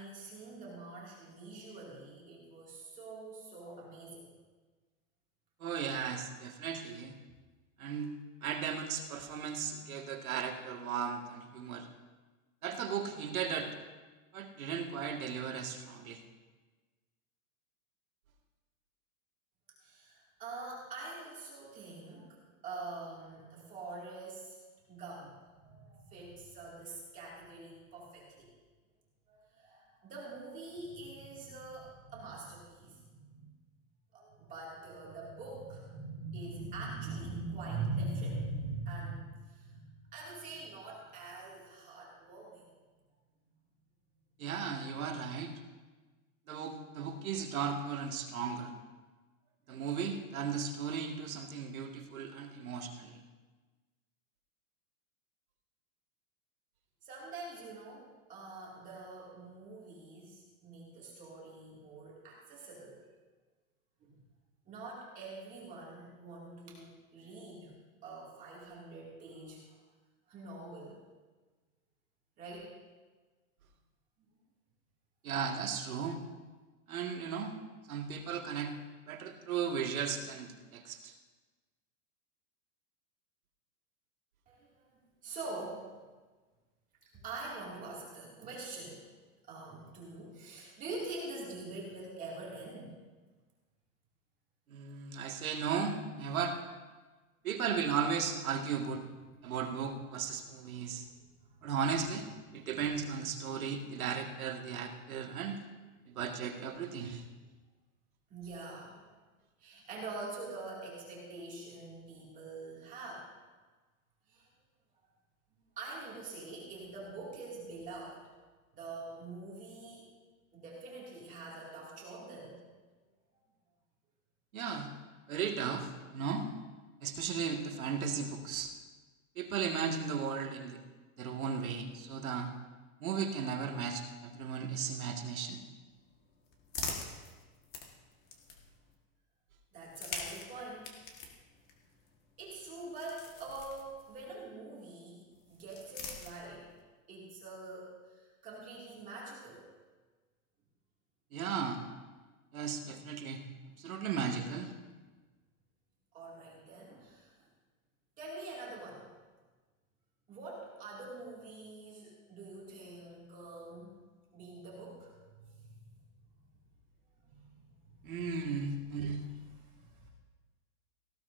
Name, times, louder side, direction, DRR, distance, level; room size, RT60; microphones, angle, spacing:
voice 1, 0.0-4.3 19.8-24.6 24.9-28.5 29.3-33.5 34.1-39.9 40.1-42.6 57.0-63.0 64.0-64.2 64.7-67.7 68.0-69.6 70.3-71.0 72.4-72.8 84.5-84.9 85.2-85.9 87.1-89.1 89.5-93.0 101.2-101.6 108.3-109.2 109.6-113.3 114.3-114.5 115.8-118.2 118.7-120.1 120.5-122.6 139.7-140.9 142.4-146.7 147.1-149.7 156.1-157.5 158.2-159.1 160.3-164.0 164.3-165.9 167.2-168.0 168.4-169.2 169.7-170.1, right 3 dB, 20° right, -4 dB, 2.4 m, -44 dB
voice 2, 5.6-7.2 7.8-8.2 8.4-11.9 12.6-13.8 14.3-16.2 44.4-45.5 46.5-48.7 49.7-53.2 75.2-76.2 76.9-77.5 77.9-78.8 79.1-81.1 94.7-96.6 97.4-99.0 99.4-101.0 101.6-102.3 102.5-105.6 106.1-107.2 124.5-124.9 125.3-126.5 127.0-128.7 129.4-130.8 131.2-132.5 133.0-135.6 151.3-151.8 152.5-153.4 153.8-154.7 168.0-169.2, right 6 dB, 75° right, 3 dB, 1.9 m, -36 dB
sound 1, 135.9-138.9 139.7-144.3 145.3-146.8, left 4 dB, 20° left, 1.6 m, -45 dB
18.5 x 15.5 x 2.6 m, 1.3 s
supercardioid pair, 165°, 43 cm